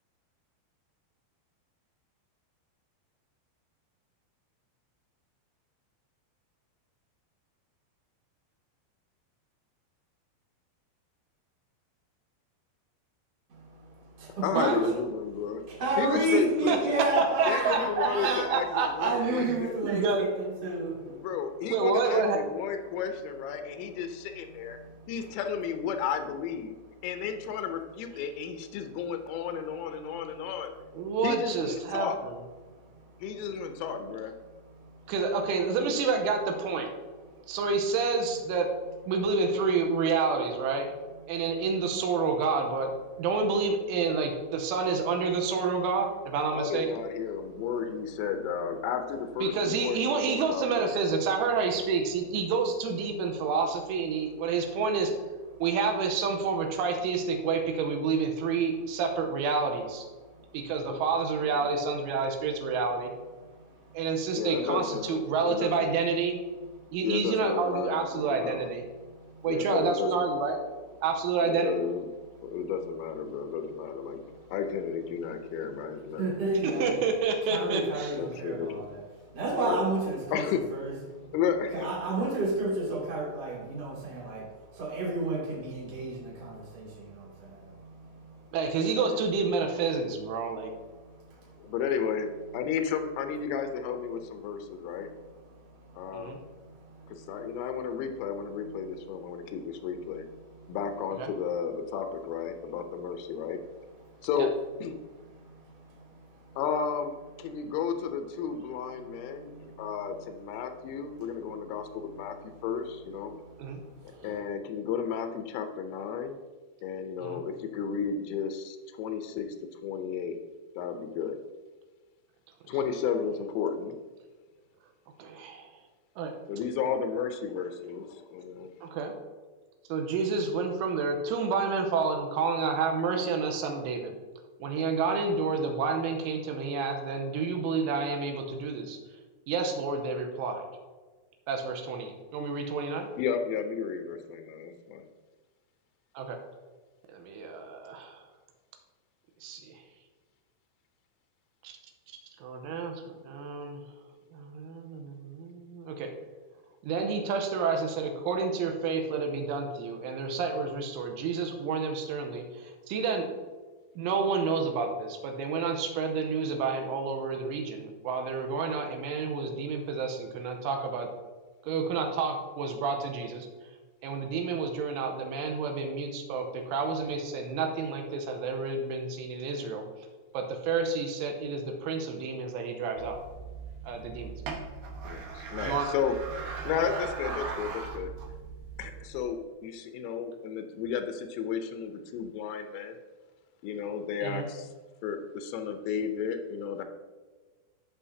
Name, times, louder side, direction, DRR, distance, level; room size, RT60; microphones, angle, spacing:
voice 1, 13.5-14.8 15.7-18.5 19.0-21.3 23.8-24.0 24.5-25.3 30.0-30.3 32.6-33.8 34.5-35.1 37.3-37.6 41.3-41.6 47.3-47.7 55.5-55.6 60.2-60.8 63.4-64.1 66.8-67.0 69.0-69.5 72.5-72.6 74.1-74.5 75.1-77.1 77.5-80.4 80.7-81.4 81.7-88.6 90.6-91.7 94.5-97.6 98.6-99.0 99.3-99.5 100.5-100.8 104.1-104.3 105.2-106.6 107.5-107.6 108.9-110.6 111.4-112.7 113.2-114.4, right 2 dB, 30° right, -6 dB, 2.2 m, -34 dB
voice 2, 14.4-15.6 16.0-17.0 17.5-19.7 21.1-24.8 25.1-26.8 27.0-30.7 31.2-32.2 33.2-34.4 46.5-50.9 60.9-61.0 61.4-61.7 64.3-66.0 67.0-68.7 69.4-70.3 71.4-72.1 72.4-74.2 74.5-76.5 76.8-77.0 78.2-78.9 79.6-79.8 80.3-80.6 81.3-81.9 89.0-89.2 91.6-95.1 95.9-96.4 97.1-100.3 100.7-103.6 104.2-104.5 104.8-105.0 106.6-109.5 109.8-113.3 114.2-116.4 116.8-119.5 119.8-120.4 120.8-121.4 122.7-124.0 126.5-128.7 143.2-145.1 185.0-186.2 186.6-188.1 188.8-192.9 193.6-194.7 195.0-196.8, left 7 dB, 90° left, 7 dB, 3.3 m, -33 dB
voice 3, 16.7-19.6 19.8-20.3 21.7-22.4 30.9-32.3 35.1-36.9 37.5-38.7 39.1-40.9 41.3-42.9 43.2-46.9 49.4-55.1 55.6-60.1 60.5-63.1 63.9-66.4 66.9-68.8 69.4-70.6 71.0-71.8 76.6-78.1 88.5-90.7 96.1-96.4 101.2-101.3 104.4-104.5 113.6-113.8 117.2-117.4 125.2-125.7 126.2-126.3 128.8-129.1 129.9-134.1 134.6-139.0 139.5-140.6 141.5-143.1 146.1-146.4 147.1-148.2 149.4-149.8 151.6-151.7 152.4-153.8 154.3-156.1 156.8-163.3 164.0-171.1 171.6-173.5 174.0-179.8 180.3-183.2 183.8-184.3 185.6-185.9 194.2-194.5, right 5 dB, 90° right, 4 dB, 3.2 m, -29 dB
sound 1, 183.0-189.2, right 5 dB, 70° right, 2.4 m, -39 dB
14.0 x 5.7 x 2.7 m, 1.3 s
omnidirectional pair, 5.7 m